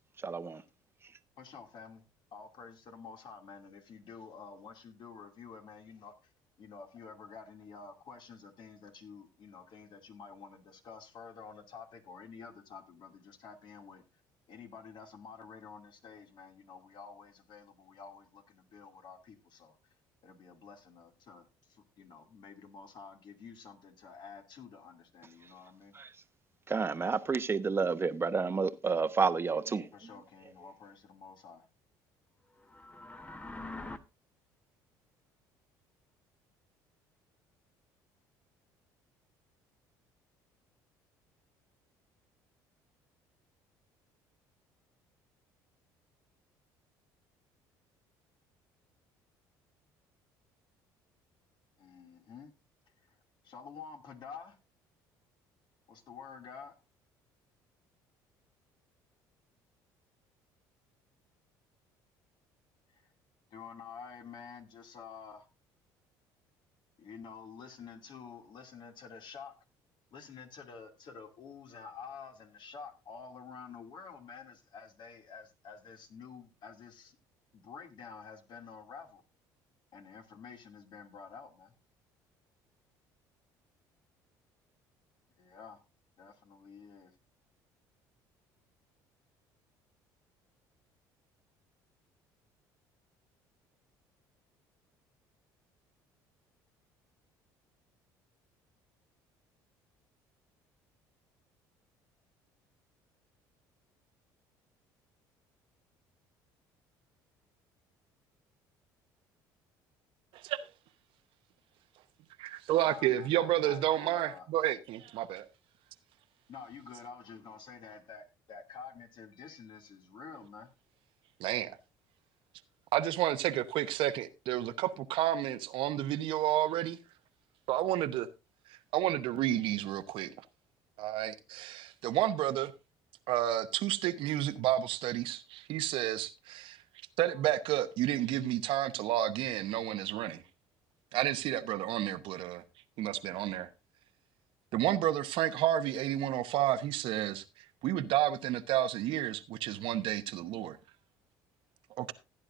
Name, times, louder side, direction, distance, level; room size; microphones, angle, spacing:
voice 1, 0.2-0.6 25.9-26.1 26.7-29.9, right 5 dB, 25° right, 0.9 m, -30 dB
voice 2, 1.4-2.0 2.3-6.2 6.6-14.0 14.5-19.8 20.2-26.0 29.9-31.7 51.8-52.5 53.4-54.6 55.9-56.8 62.9-63.1 63.5-65.4 67.0-69.5 70.1-77.2 77.5-79.2 79.9-81.7 85.4-85.8 86.2-87.1 112.8-114.5 116.5-120.7, left 5 dB, 55° left, 2.6 m, -49 dB
sound 1, 32.6-34.0, left 2 dB, 15° left, 1.1 m, -44 dB
voice 3, 110.3-110.7 112.4-115.5 121.4-121.8 122.9-127.0 127.7-128.3 128.9-130.3 131.0-132.7 133.3-136.8 137.2-140.4 141.1-142.6 143.0-143.7 144.7-147.4 147.8-150.8 152.0-152.1, right 13 dB, 70° right, 0.9 m, -31 dB
16.5 x 9.7 x 2.6 m
supercardioid pair, 85°, 9 cm